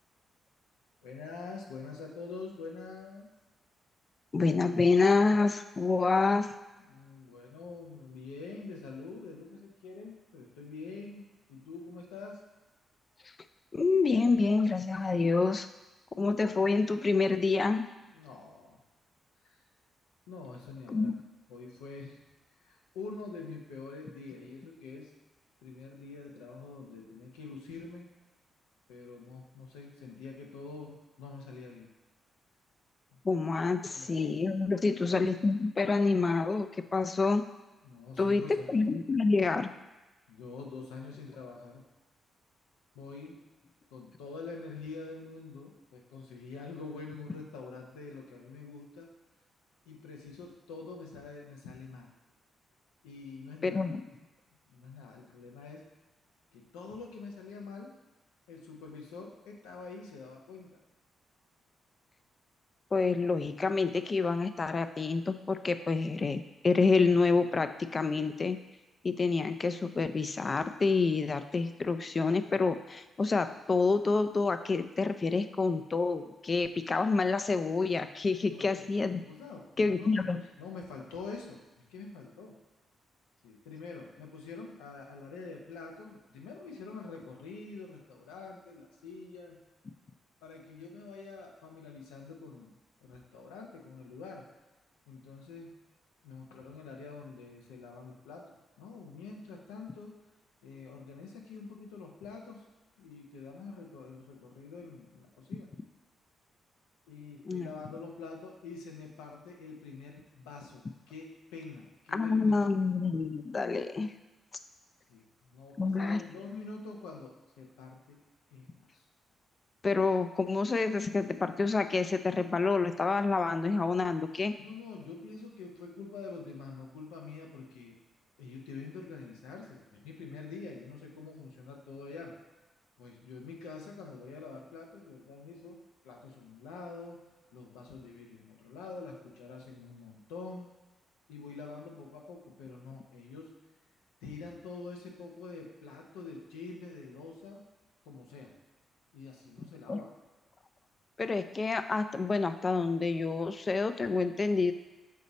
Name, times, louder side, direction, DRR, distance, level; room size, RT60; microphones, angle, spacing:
voice 1, 1.0-3.3 6.9-12.4 18.1-18.8 19.4-19.6 20.3-21.1 21.5-22.2 22.6-25.1 25.6-28.1 28.9-31.9 33.1-33.2 33.9-34.1 37.8-38.8 40.3-41.8 42.9-43.4 43.9-49.1 49.9-52.1 53.0-53.9 54.7-55.8 56.5-57.9 58.5-60.8 78.5-78.9 79.2-82.6 83.4-89.6 90.4-94.5 95.1-95.7 96.2-100.2 100.6-102.6 103.0-105.7 107.1-112.6 115.1-118.2 118.5-119.0 124.6-128.0 128.4-132.4 133.0-137.2 137.5-140.7 141.3-143.5 144.2-147.6 148.0-148.5 149.1-150.1, left 4 dB, 90° left, 0 dB, 0.9 m, -46 dB
voice 2, 4.3-6.5 13.7-15.7 16.2-17.9 20.9-21.2 33.2-37.4 38.2-38.4 38.7-39.7 53.6-54.0 62.9-68.6 69.0-79.2 79.8-80.4 107.5-107.7 112.1-114.1 115.8-116.2 119.8-124.5 149.9-150.0 151.2-154.7, left 4 dB, 40° left, 10 dB, 0.5 m, -28 dB
6.6 x 4.1 x 4.1 m, 1.1 s
hypercardioid pair, 50°, 0 cm